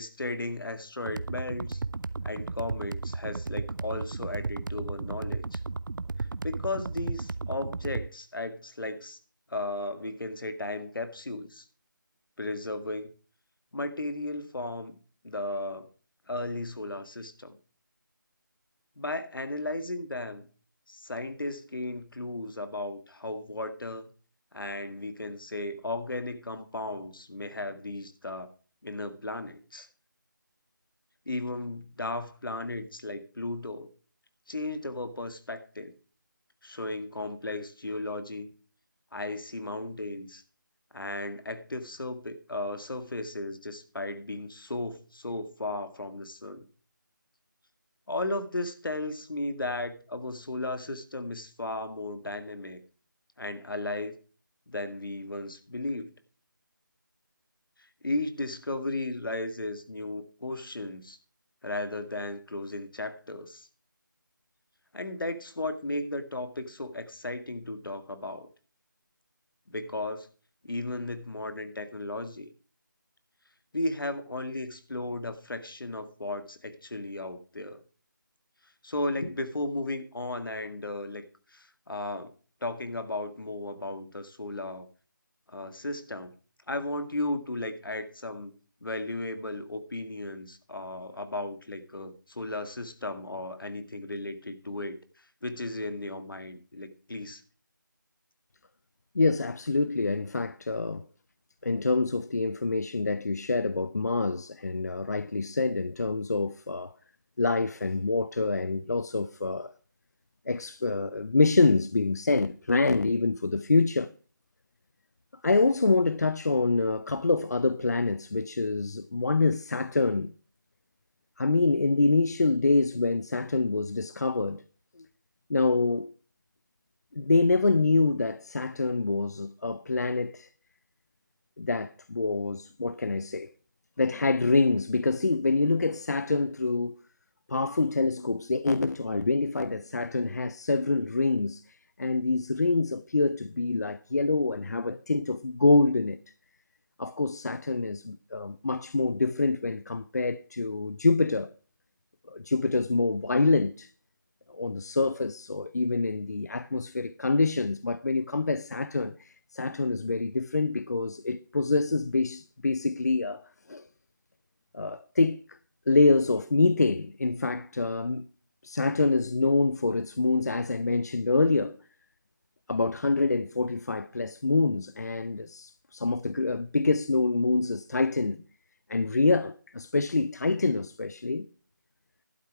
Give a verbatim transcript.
studying asteroid belts and comets has like also added to our knowledge because these objects acts like s- uh, we can say time capsules preserving material from the early solar system. By analyzing them, scientists gain clues about how water and we can say organic compounds may have reached the inner planets. Even daft planets like Pluto changed our perspective, showing complex geology, icy mountains, and active surfa- uh, surfaces despite being so so far from the sun. All of this tells me that our solar system is far more dynamic and alive than we once believed. Each discovery raises new questions rather than closing chapters. And that's what makes the topic so exciting to talk about. Because even with modern technology, we have only explored a fraction of what's actually out there. So, like before moving on and uh, like uh, talking about more about the solar uh, system, I want you to like add some valuable opinions uh, about like a solar system or anything related to it, which is in your mind. Like, please. Yes, absolutely. In fact, uh, in terms of the information that you shared about Mars, and uh, rightly said, in terms of uh, life and water and lots of uh, ex- uh, missions being sent, planned even for the future. I also want to touch on a couple of other planets, which is one is Saturn. I mean, in the initial days when Saturn was discovered, now they never knew that Saturn was a planet that was, what can I say, that had rings. Because see, when you look at Saturn through powerful telescopes, they're able to identify that Saturn has several rings, and these rings appear to be like yellow and have a tint of gold in it. Of course, Saturn is uh, much more different when compared to Jupiter. Jupiter's more violent on the surface or even in the atmospheric conditions. But when you compare Saturn, Saturn is very different because it possesses bas- basically uh, uh, thick layers of methane. In fact, um, Saturn is known for its moons, as I mentioned earlier, about one hundred forty-five plus moons, and s- some of the gr- uh, biggest known moons is Titan and Rhea, especially Titan, especially.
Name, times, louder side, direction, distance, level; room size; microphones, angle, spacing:
voice 1, 0.0-1.8 2.2-5.6 6.4-9.2 9.5-11.6 12.4-13.1 13.7-15.0 15.2-15.9 16.3-17.6 19.0-20.5 20.9-24.1 24.5-28.5 28.8-29.9 31.3-33.9 34.5-35.9 36.6-38.5 39.1-40.4 40.9-46.7 48.1-52.8 53.4-54.2 54.7-56.1 58.0-61.2 61.6-63.7 64.9-68.5 69.7-70.3 70.6-72.5 73.7-77.8 78.8-81.2 81.5-82.3 82.6-84.9 85.5-86.3 86.7-88.5 88.8-95.0 95.4-97.4, left 2 dB, 85° left, 1.9 m, -35 dB
sound 1, 1.1-8.1, right 3 dB, 70° right, 0.6 m, -34 dB
voice 2, 99.1-101.0 101.6-106.9 107.4-109.7 110.5-114.1 115.4-120.3 121.4-124.6 125.5-126.1 127.2-130.5 131.6-133.5 134.0-137.0 137.5-141.6 142.0-146.2 147.0-151.5 152.3-153.9 154.5-163.4 163.7-163.8 164.7-165.6 165.9-168.3 168.6-171.8 172.7-178.4 178.9-181.5, left 3 dB, 50° left, 0.5 m, -26 dB
12.0 x 8.5 x 4.6 m
figure-of-eight pair, 175°, 11 cm